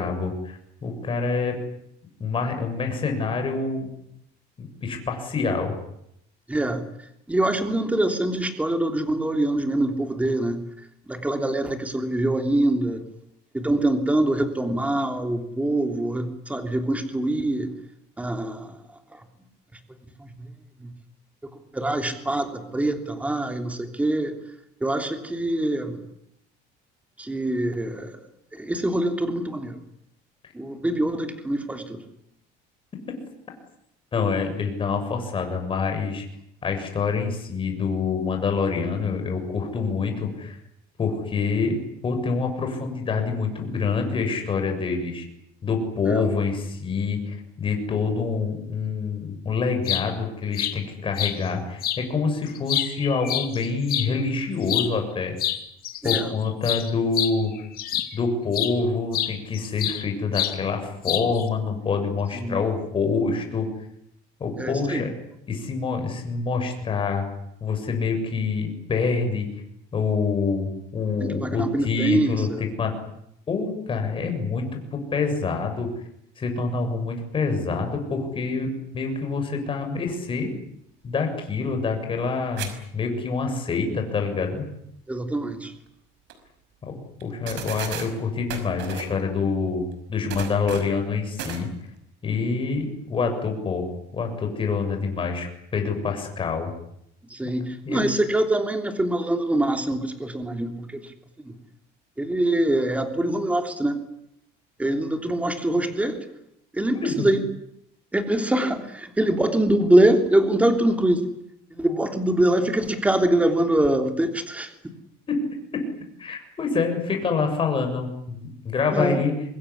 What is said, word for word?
cabo. O cara é um mar- um mercenário espacial. É. E eu acho muito interessante a história do- dos Mandalorianos mesmo, do povo dele, né? Daquela galera que sobreviveu ainda, que estão tentando retomar o povo, re- sabe, reconstruir a- as posições deles, recuperar a espada preta lá e não sei o quê. Eu acho que, que esse rolê é todo muito maneiro. O Baby Yoda que pra mim faz tudo. Não, é, ele dá uma forçada, mas a história em si do Mandaloriano eu, eu curto muito, porque pô, tem uma profundidade muito grande a história deles, do É, povo em si, de todo um, um legado que eles têm que carregar. É como se fosse algo bem religioso até, por é, conta do, do povo, tem que ser feito daquela forma, não pode mostrar sim, o rosto. Ou, é isso aí. poxa, e se, mo- se mostrar, você meio que perde o, Tem que o, pagar uma o título, penitência. tem que matar. Pô, cara, é muito pesado. Se torna algo muito pesado, porque meio que você tá à mercê daquilo, daquela, meio que uma seita, tá ligado? Exatamente. Oh, poxa, eu, eu curti demais a história do, dos Mandalorianos em si. E o ator, pô, o ator tirou onda demais. Pedro Pascal. Sim. Não, esse Eu, cara também né, foi malandro no máximo com esse personagem, né? Porque, tipo assim, ele é ator em home office, né? Ele, tu não mostra o rosto dele, ele nem precisa ir. Ele, só, ele bota um dublê, eu contrário do Tom Cruise. Ele bota um dublê lá e fica de cada gravando uh, o texto. pois é, fica lá falando. Grava É, aí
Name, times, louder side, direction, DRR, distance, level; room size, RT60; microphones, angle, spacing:
voice 1, 0.0-1.6 2.2-3.9 4.6-5.7 34.1-36.2 36.6-40.6 41.0-41.8 42.0-45.3 45.6-55.4 56.0-57.5 58.1-63.7 64.4-65.1 65.5-67.2 67.6-69.5 69.9-72.5 72.8-72.9 73.5-75.9 76.4-80.5 81.0-84.7 86.8-91.7 92.2-93.9 94.1-96.7 97.9-98.1 107.0-107.3 115.3-115.9 116.2-119.3, left 4 dB, 25° left, 4 dB, 7.2 m, -26 dB
voice 2, 6.5-6.8 7.3-10.6 11.1-13.0 13.5-17.7 18.2-18.8 19.1-19.2 20.2-20.5 20.8-20.9 21.7-24.3 24.8-26.0 27.2-28.1 28.5-29.8 30.5-32.0 46.1-46.2 56.0-56.3 62.3-62.6 64.6-65.1 71.2-72.7 85.1-85.7 97.3-101.1 101.4-101.6 102.2-104.0 104.8-106.2 106.7-107.4 108.1-111.2 111.7-114.7 118.9-119.2, right 1 dB, 5° right, 6 dB, 3.2 m, -24 dB
sound 1, 49.9-50.0 50.6-50.7 51.2-51.4 51.8-52.0 52.5-54.1 54.6-54.9 55.4-55.6 55.8-58.2 58.5-58.7 59.1-60.0 60.3-60.6 61.0-61.5, left 11 dB, 50° left, 2.7 m, -27 dB
sound 2, 82.6-82.7 83.0-83.1 85.9-86.0 86.3-86.4 87.2-87.3 87.5-88.1 88.5-89.2 90.3-91.0 91.4-91.6, right 8 dB, 65° right, 5.6 m, -33 dB
25.5 x 21.0 x 9.9 m, 0.77 s
cardioid pair, 155°, 20 cm